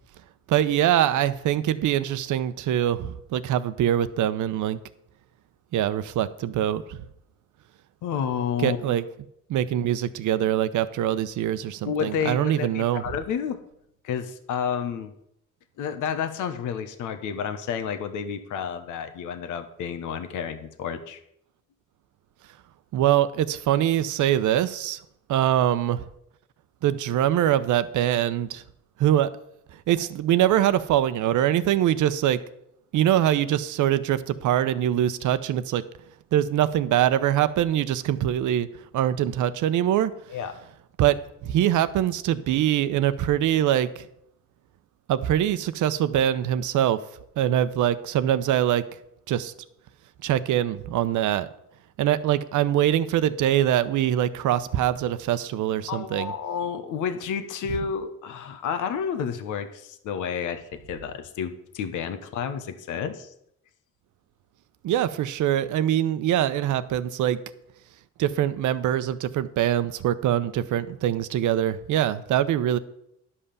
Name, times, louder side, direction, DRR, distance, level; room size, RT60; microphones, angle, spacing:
voice 1, 0.5-4.8 5.7-7.0 8.6-9.0 9.5-13.0 22.9-25.0 25.3-26.0 26.8-28.6 29.0-29.3 29.9-32.4 32.9-35.8 36.3-38.7 38.9-40.1 41.0-41.2 41.4-44.1 45.1-47.0 47.4-48.8 49.3-49.5 50.2-51.5 52.0-56.3 64.8-67.4 68.2-72.8, right 11 dB, 75° right, 14 dB, 0.7 m, -23 dB
voice 2, 8.0-8.9 11.8-13.6 14.0-15.1 15.8-21.2 40.3-40.6 55.9-63.3, left 7 dB, 85° left, 9 dB, 1.1 m, -30 dB
11.0 x 5.7 x 6.8 m, 0.77 s
cardioid pair, 90°, 30 cm